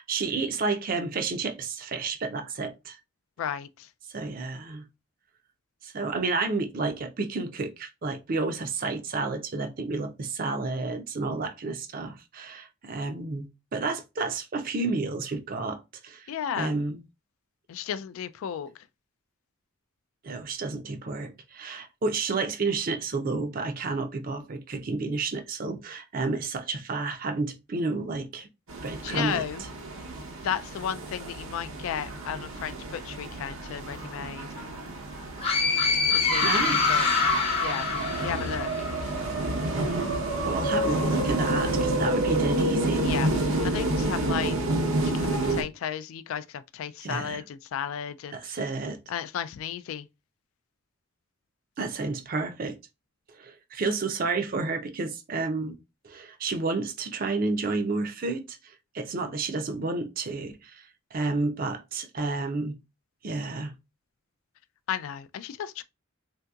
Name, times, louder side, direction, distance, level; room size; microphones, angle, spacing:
voice 1, 0.0-3.0 4.1-4.9 5.8-16.3 16.6-17.0 20.2-28.5 28.8-29.4 36.4-37.0 40.4-43.1 47.0-47.4 48.3-49.0 51.8-52.8 53.4-55.8 56.0-62.8 63.2-63.7, right 3 dB, 45° right, 0.5 m, -31 dB
voice 2, 3.4-3.9 16.3-16.7 17.7-18.9 29.0-29.6 30.4-34.5 36.1-37.1 37.6-37.9 38.1-38.7 43.0-43.3 43.6-44.6 45.0-48.6 49.1-50.1 64.9-65.8, left 9 dB, 80° left, 0.3 m, -34 dB
sound 1, 28.7-45.6, right 1 dB, 85° right, 0.8 m, -29 dB
sound 2, 35.4-39.1, left 4 dB, 30° left, 0.6 m, -25 dB
3.6 x 2.7 x 2.3 m
head